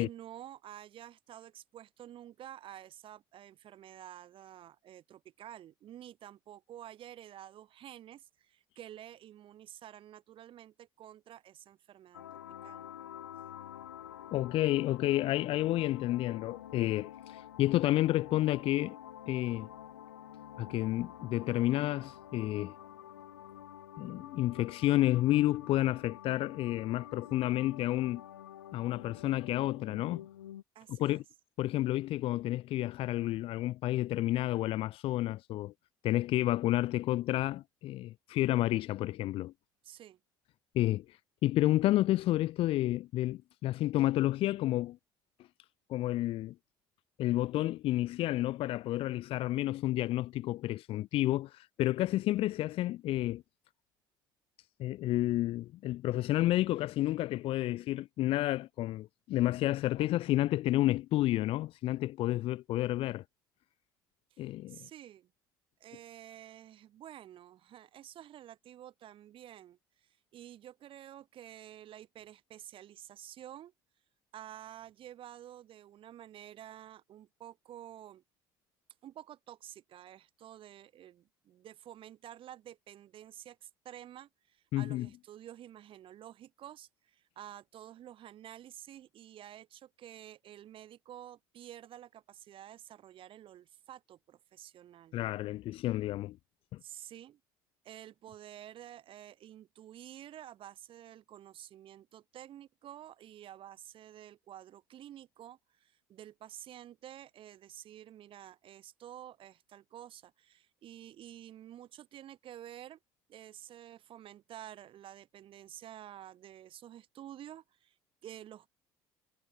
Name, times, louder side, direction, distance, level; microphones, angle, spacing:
voice 1, 0.0-12.9 30.7-31.2 39.8-40.2 64.3-65.3 65.8-73.7 74.3-78.2 79.0-95.2 96.8-97.4 97.8-113.0 113.3-118.0 118.2-118.7, right 11 dB, 55° right, 4.5 m, -50 dB
sound 1, 12.1-30.6, left 11 dB, 85° left, 1.6 m, -49 dB
voice 2, 14.3-19.0 19.3-19.7 20.6-22.7 24.0-28.2 28.7-30.3 30.9-31.2 31.6-35.7 36.0-39.5 40.7-45.0 45.9-46.5 47.2-53.4 54.8-63.2 64.4-64.9 84.7-85.1 95.1-96.4 96.7-96.8, left 15 dB, 60° left, 1.0 m, -30 dB
hypercardioid pair, 60°, 11 cm